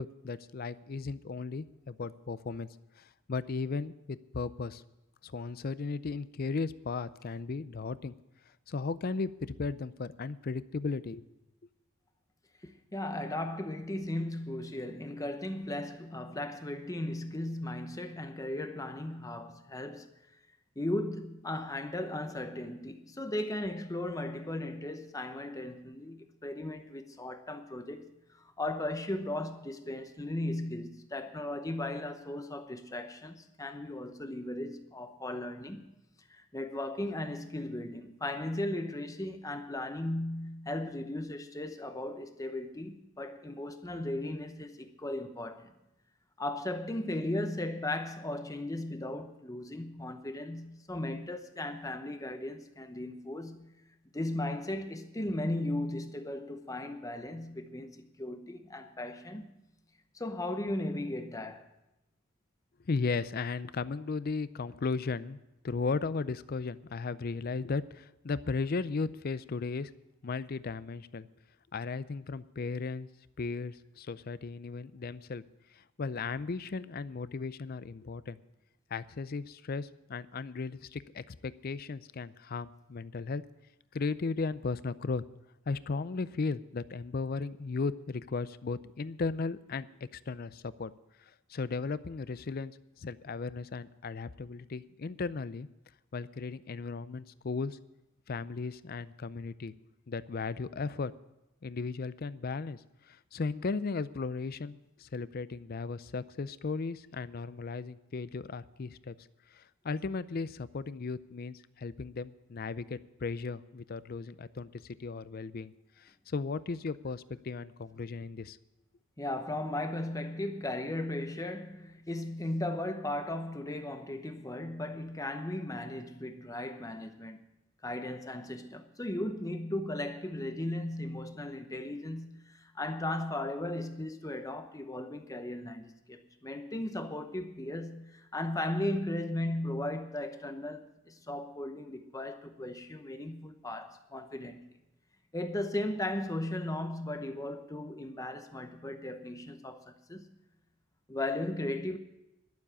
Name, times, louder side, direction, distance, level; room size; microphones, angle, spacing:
voice 1, 0.0-2.7 3.0-4.8 5.2-8.1 8.7-11.2 62.9-65.4 65.6-69.9 70.2-71.3 71.7-73.1 73.4-75.4 75.8-78.4 78.9-83.4 83.9-85.2 85.7-89.9 90.1-90.9 91.5-95.7 96.1-97.8 98.3-99.7 100.1-101.1 101.6-102.8 103.1-109.1 109.5-118.6, left 4 dB, 45° left, 0.5 m, -36 dB
voice 2, 12.6-20.1 20.8-28.1 28.4-35.9 36.3-45.7 46.4-53.7 54.1-59.5 60.1-61.7 119.2-127.4 127.8-144.7 145.3-150.2 151.1-152.0, left 1 dB, 15° left, 0.8 m, -36 dB
11.5 x 7.2 x 9.6 m
head